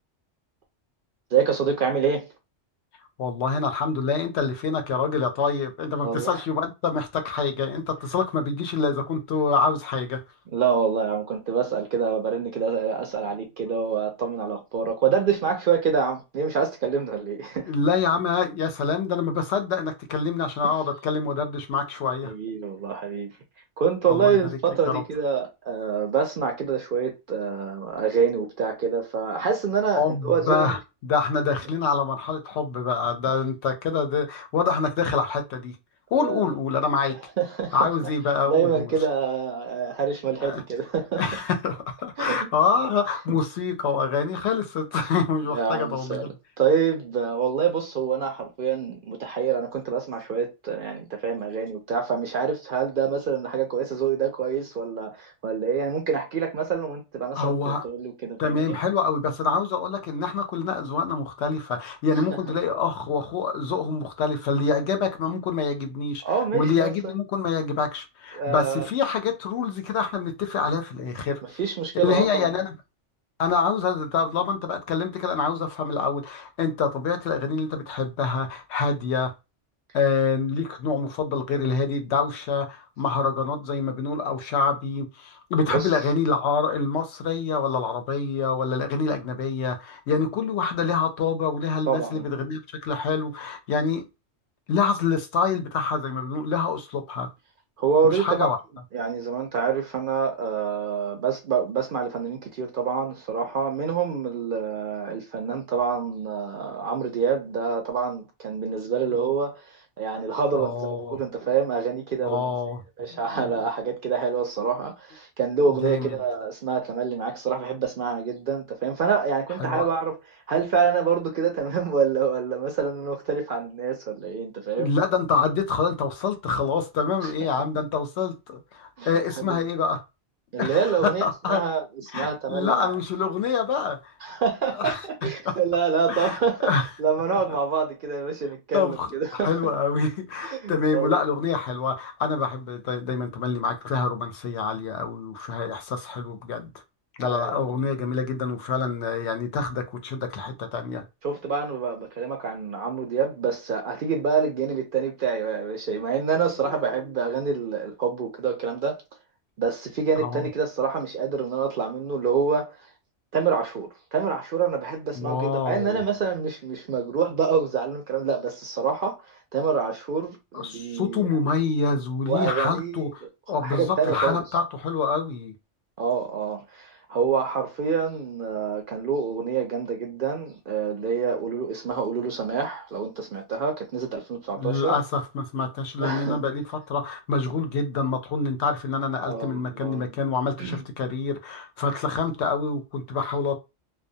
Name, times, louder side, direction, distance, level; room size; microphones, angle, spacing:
voice 1, 1.3-2.3 6.0-6.4 10.5-17.7 22.2-23.3 23.8-30.7 36.1-36.4 37.4-37.9 38.5-41.2 42.2-42.5 45.5-46.3 46.6-58.8 66.2-67.1 68.3-68.9 71.6-72.5 85.7-85.9 91.9-92.3 97.8-98.5 98.9-112.5 113.0-120.1 120.5-124.9 129.0-129.1 129.4-129.6 130.5-131.2 131.5-131.8 132.1-132.9 134.2-136.7 137.0-139.6 140.4-141.2 147.2-147.6 151.2-159.0 159.6-162.8 163.3-171.3 172.3-173.1 173.6-174.4 176.0-184.9 186.0-186.4 189.2-190.1 190.6-190.8, right 6 dB, 60° right, 0.6 m, -26 dB
voice 2, 3.2-10.2 17.7-22.3 24.1-24.4 24.8-25.0 29.9-35.8 36.1-37.2 37.7-38.9 40.4-40.6 41.2-46.3 57.3-57.8 58.4-66.2 66.5-71.6 72.0-72.7 73.4-79.3 79.9-94.1 94.7-97.3 98.0-98.6 109.2-109.3 110.1-110.2 110.5-111.2 112.2-112.8 113.1-113.5 115.8-116.1 119.6-119.9 124.7-130.0 130.6-131.6 132.1-134.1 134.7-135.0 135.4-135.6 136.1-136.8 137.3-137.4 138.7-146.7 147.2-151.0 156.6-156.9 160.2-160.5 165.1-166.0 170.5-173.2 173.5-175.5 184.6-193.6, left 5 dB, 70° left, 0.8 m, -26 dB
2.2 x 2.2 x 2.6 m
omnidirectional pair, 1.2 m